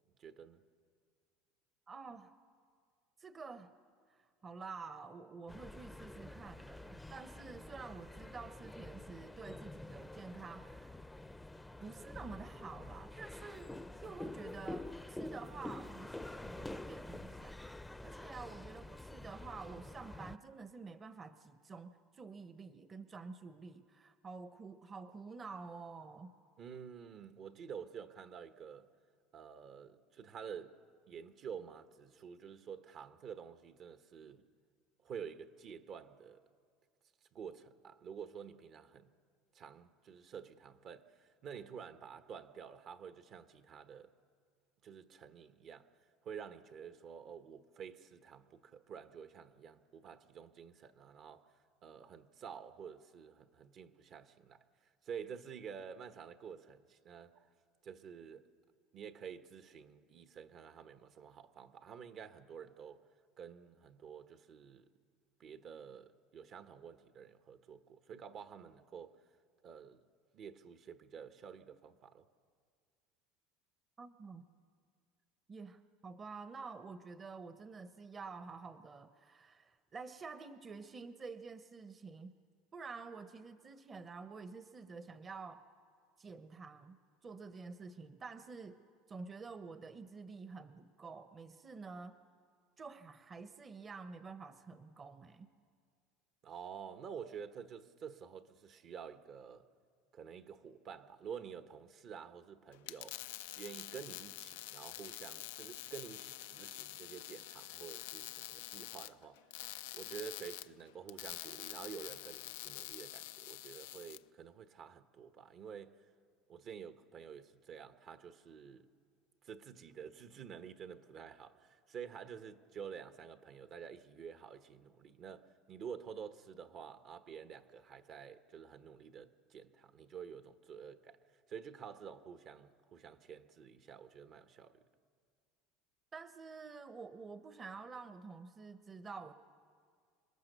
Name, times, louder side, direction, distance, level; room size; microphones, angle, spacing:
voice 1, 0.2-0.6 26.6-28.9 29.3-30.8 31.1-34.5 35.0-36.4 37.2-39.1 39.5-44.1 44.8-45.9 46.2-51.5 51.8-57.5 57.8-58.5 58.9-63.0 63.4-64.9 65.4-69.2 69.6-70.0 70.3-72.3 96.4-99.7 100.1-103.2 103.6-109.4 109.9-116.0 116.5-118.9 119.4-131.2 131.5-134.8, right 7 dB, 50° right, 1.2 m, -50 dB
voice 2, 1.9-2.3 3.2-3.7 4.1-11.0 11.8-13.7 14.0-17.6 17.8-26.3 74.0-74.5 75.5-82.3 82.7-85.6 86.2-88.8 89.1-92.2 92.8-95.5 136.1-139.3, right 4 dB, 30° right, 1.0 m, -49 dB
Entrance lobby M&S Whiteley, 5.5-20.4, left 2 dB, 5° left, 0.7 m, -48 dB
sound 1, 102.7-114.2, left 15 dB, 85° left, 0.5 m, -47 dB
27.0 x 22.0 x 6.8 m
supercardioid pair, 95°, 0 cm